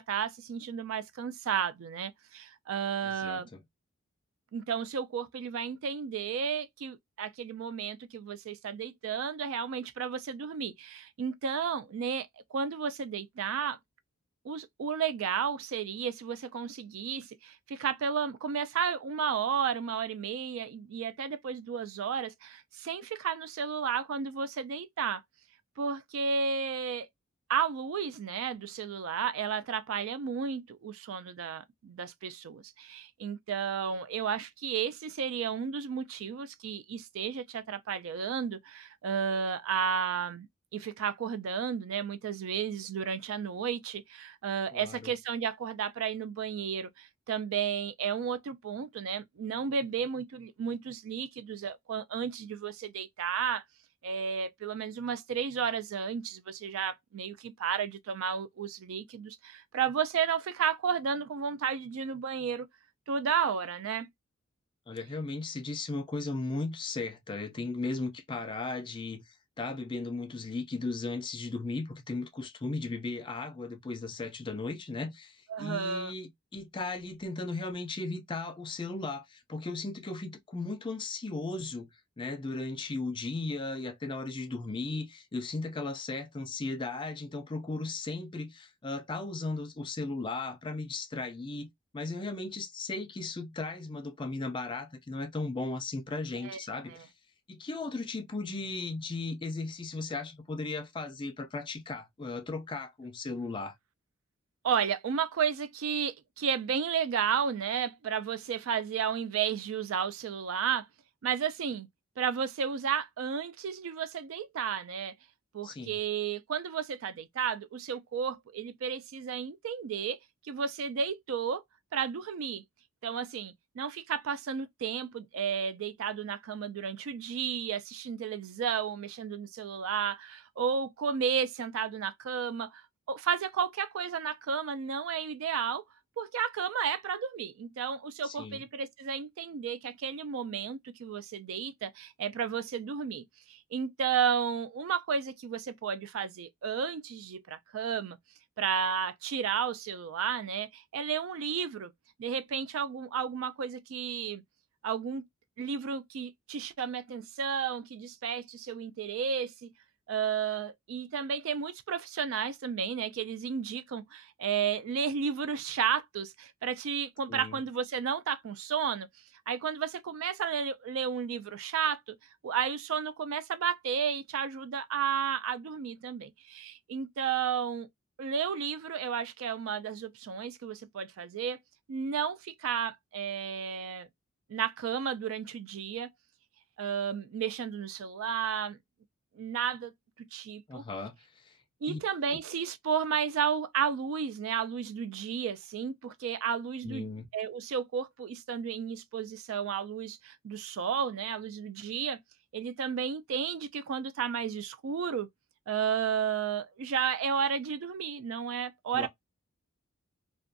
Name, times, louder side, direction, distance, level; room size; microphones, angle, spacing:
voice 1, 0.0-3.5 4.5-13.8 14.4-25.2 25.8-27.1 27.5-40.5 40.7-53.6 54.0-62.7 63.1-64.1 75.5-76.1 96.4-96.6 96.9-97.0 104.6-110.9 111.2-111.9 112.2-115.1 115.5-120.2 120.5-121.6 121.9-122.6 123.0-132.8 133.1-135.8 136.2-148.2 148.6-151.9 152.2-154.4 154.8-155.3 155.6-159.7 160.1-169.1 169.5-172.2 172.4-177.9 178.2-181.6 181.9-184.1 184.5-186.1 186.8-188.8 189.4-189.9 190.2-190.8 191.8-202.2 202.5-205.3 205.7-209.1, right 7 dB, 65° right, 0.3 m, -32 dB
voice 2, 3.0-3.6 44.7-45.1 64.9-81.9 82.2-97.1 97.5-103.8 115.6-116.0 138.2-138.6 167.3-167.6 190.7-191.5 191.9-192.0 196.8-197.3 208.9-209.1, left 3 dB, 25° left, 0.4 m, -36 dB
2.4 x 2.2 x 2.4 m
head